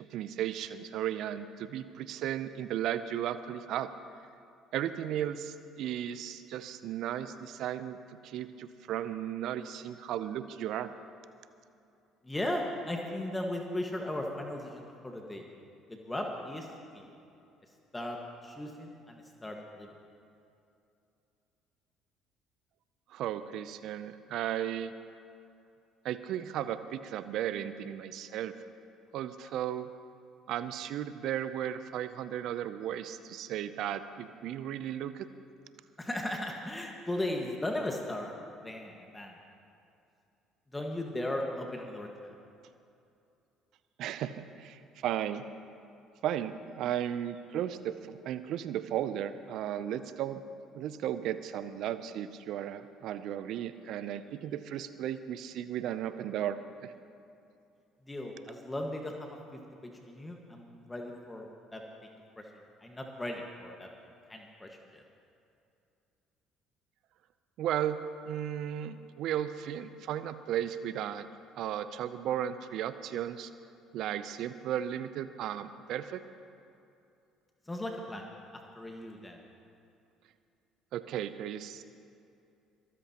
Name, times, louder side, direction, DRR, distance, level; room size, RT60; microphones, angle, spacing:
voice 1, 0.1-3.9 4.7-8.0 8.2-10.9 23.1-24.9 26.0-28.5 29.1-29.9 30.5-35.3 44.0-45.4 46.2-50.4 50.7-56.9 67.6-71.3 71.6-73.5 73.9-76.2 80.9-81.8, right 10 dB, 65° right, 12 dB, 0.5 m, -35 dB
voice 2, 12.2-15.4 15.9-17.1 17.9-19.9 36.0-38.4 38.6-39.4 40.7-42.3 58.0-62.5 62.8-63.9 64.3-65.0 77.7-78.3 78.7-79.4, left 1 dB, 15° left, 1 dB, 1.5 m, -37 dB
23.0 x 13.5 x 2.9 m, 2.6 s
hypercardioid pair, 65°, 0 cm